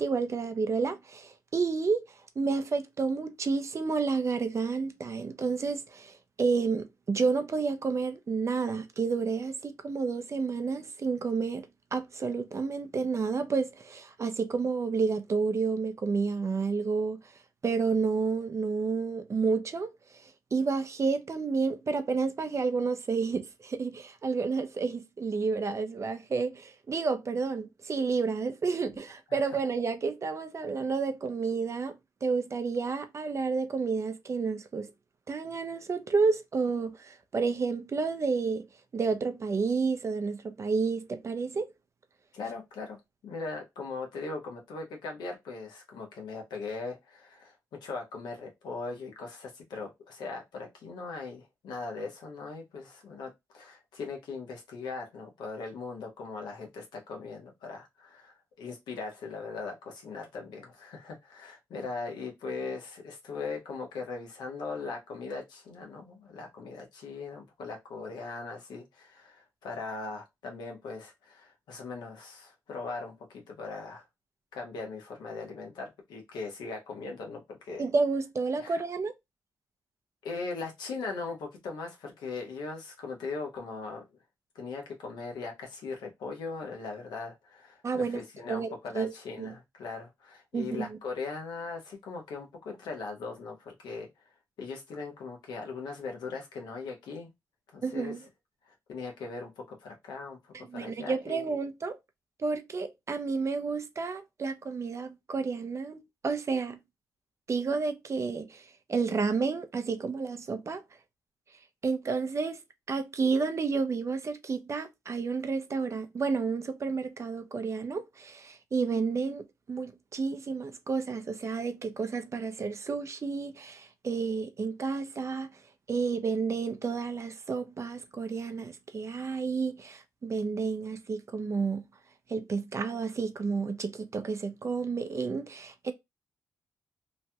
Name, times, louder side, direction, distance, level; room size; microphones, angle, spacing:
voice 1, 0.0-2.0 2.4-11.7 11.9-17.2 17.6-19.9 20.5-34.9 35.3-38.7 38.9-41.7 77.8-79.1 87.8-88.2 88.5-89.5 90.5-91.0 97.8-98.2 100.7-102.0 102.4-106.8 107.5-108.6 108.9-110.8 111.8-125.5 125.9-131.9 132.3-135.9, right 4 dB, 45° right, 0.5 m, -30 dB
voice 2, 42.3-43.0 43.2-47.6 47.8-74.0 74.5-77.9 78.6-78.8 80.2-84.0 84.5-94.1 94.6-97.3 97.7-98.2 98.6-101.5, left 4 dB, 90° left, 1.0 m, -39 dB
3.1 x 2.2 x 2.7 m
cardioid pair, 75°, 7 cm